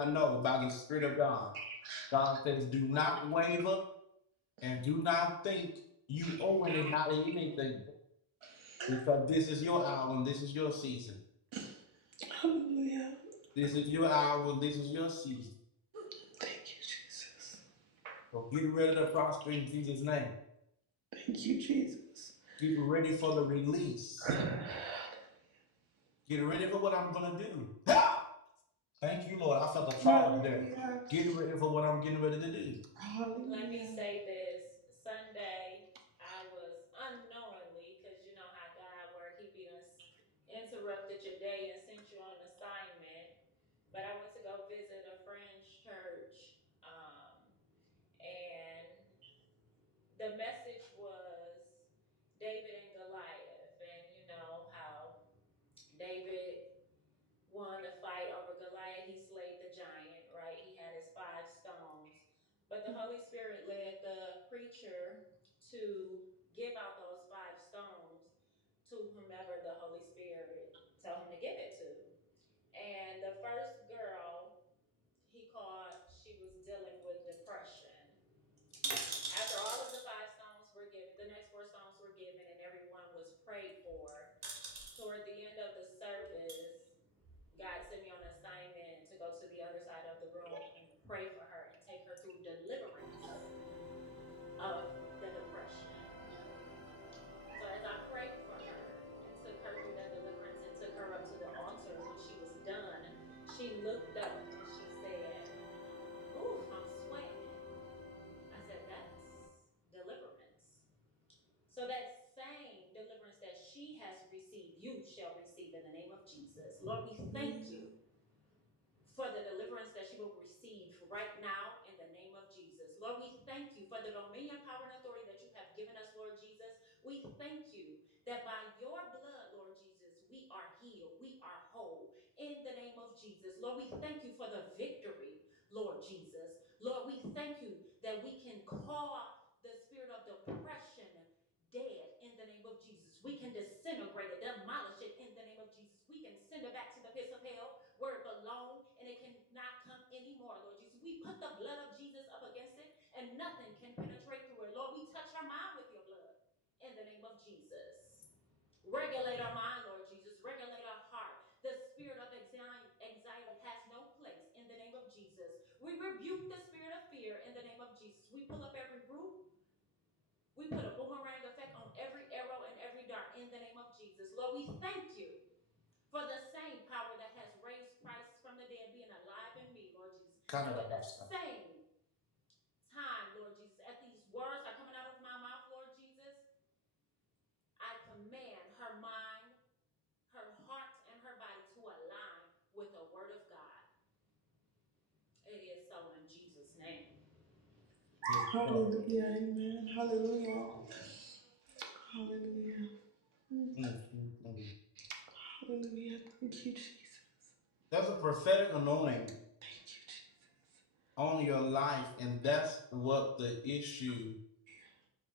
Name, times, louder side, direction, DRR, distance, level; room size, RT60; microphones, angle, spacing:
voice 1, 0.0-1.5 2.1-3.8 4.6-5.7 6.1-7.8 8.9-11.1 13.6-15.5 18.3-20.3 22.6-24.3 26.3-28.2 29.0-30.6 31.1-32.8 180.5-181.0 198.3-198.4 198.7-198.8 203.8-204.7 207.9-209.3 211.2-214.4, left 4 dB, 80° left, 3 dB, 0.6 m, -33 dB
voice 2, 1.5-2.3 3.0-3.2 6.2-7.0 8.4-9.1 11.5-11.8 12.2-13.3 15.9-17.6 18.0-18.2 21.1-22.8 24.2-25.3 30.0-31.4 33.0-34.0 36.3-36.4 40.0-40.1 49.2-49.3 62.9-63.0 86.2-86.3 90.5-90.6 93.2-93.5 96.3-96.6 97.4-97.7 102.0-102.1 117.3-117.7 198.2-201.4 201.7-202.9 203.5-204.0 204.6-207.2 209.6-210.2 214.7-214.9, right 5 dB, 80° right, 2 dB, 0.8 m, -39 dB
voice 3, 32.6-33.2 33.4-35.9 36.2-39.9 40.5-43.3 43.9-46.5 46.8-47.5 48.2-49.4 49.8-51.6 52.3-55.2 55.7-56.6 57.5-62.1 62.7-65.2 65.6-66.2 66.5-68.2 68.9-70.7 71.0-72.1 72.7-74.5 75.3-84.3 84.9-86.7 87.5-93.5 94.1-94.2 94.6-94.8 95.1-96.2 97.1-97.2 97.6-105.5 106.3-107.7 108.5-109.4 109.9-110.8 111.7-112.1 112.4-118.5 118.9-139.3 139.6-141.2 141.7-156.3 156.8-158.3 158.8-169.3 170.6-175.3 176.1-181.0 181.3-181.8 182.9-186.3 187.8-189.6 190.3-192.5 192.7-193.8 195.4-198.3 200.7-200.8, equal, 10° left, -6 dB, 0.7 m, -49 dB
sound 1, 75.9-76.7 77.0-77.1 77.3-77.5 77.8-77.9 78.6-80.0 81.2-81.3 83.9-84.1 84.4-85.1 86.2-86.6 87.2-87.9 88.2-88.3, right 3 dB, 50° right, 0.9 m, -43 dB
sound 2, 93.0-109.5, left 2 dB, 25° right, 0.6 m, -51 dB
4.7 x 2.6 x 2.3 m, 0.74 s
wide cardioid pair, 175°, 48 cm